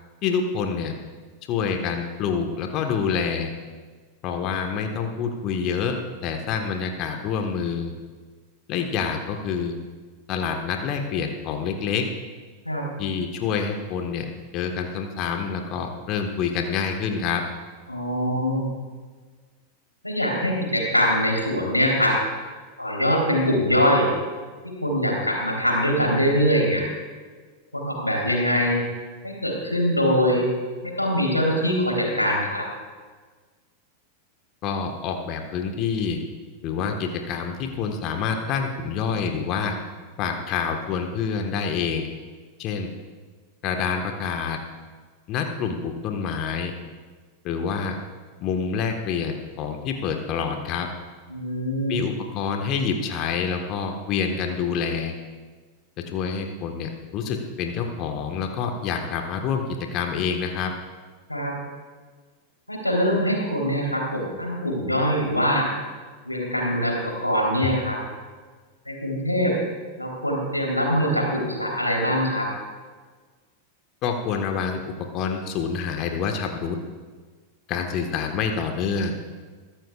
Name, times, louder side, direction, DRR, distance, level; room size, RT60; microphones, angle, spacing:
voice 1, 0.2-1.0 1.5-3.5 4.2-7.9 8.7-9.7 10.3-12.1 13.0-14.3 14.5-17.4 34.6-36.2 36.6-39.8 40.2-42.1 42.6-42.9 43.6-44.6 45.3-46.7 47.4-48.0 48.4-50.9 51.9-55.1 56.1-59.6 59.9-60.7 74.0-74.8 75.1-76.8 77.7-79.2, left 6 dB, 40° left, 4 dB, 1.4 m, -27 dB
voice 2, 17.9-18.7 20.0-22.2 22.8-24.1 24.6-26.8 27.7-28.8 29.2-30.5 30.8-32.7 51.3-52.0 61.3-61.6 62.7-65.7 66.2-68.0 68.9-69.6 70.0-72.5, equal, 85° left, -1 dB, 3.6 m, -23 dB
22.5 x 15.0 x 2.4 m, 1.5 s
figure-of-eight pair, 90°, 0 cm